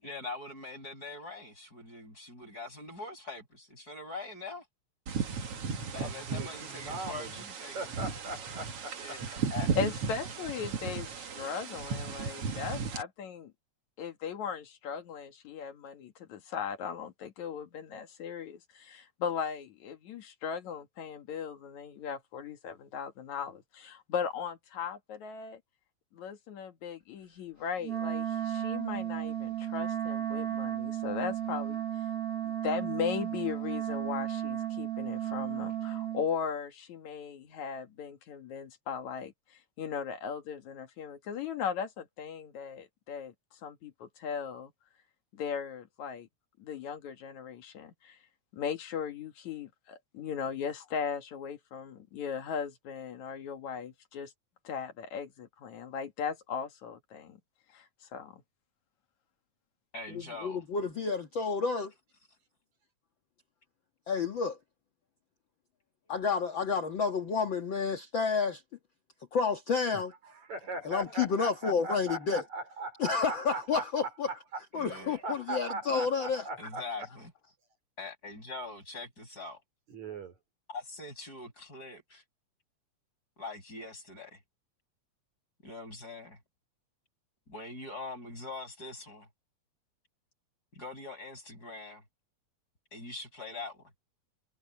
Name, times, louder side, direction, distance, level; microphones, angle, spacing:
voice 1, 0.0-4.6 5.9-7.8 9.0-9.7 59.9-60.6 74.7-75.2 76.6-77.3 78.0-79.6 80.7-82.2 83.4-84.4 85.6-86.4 87.5-89.3 90.7-92.0 92.9-93.8, left 3 dB, 30° left, 8.4 m, -43 dB
sound 1, 5.1-13.0, right 5 dB, 55° right, 2.8 m, -35 dB
voice 2, 5.9-7.4 7.7-9.5 69.9-73.9 74.3-74.6 75.2-77.1 79.9-80.4, right 2 dB, 75° right, 6.0 m, -40 dB
voice 3, 9.7-13.5 14.0-25.6 26.1-31.8 32.4-43.3 43.6-44.7 45.3-46.3 46.6-48.2 48.5-54.3 54.6-57.4 57.7-58.4, left 7 dB, 75° left, 3.1 m, -38 dB
Wind instrument woodwind instrument, 27.8-36.3, right 11 dB, 35° right, 1.8 m, -34 dB
voice 4, 60.1-61.9 64.1-64.6 66.1-68.6 69.3-70.1 70.9-72.4 73.0-74.3 74.7-76.5, left 5 dB, 45° left, 2.1 m, -30 dB
omnidirectional pair, 3.3 m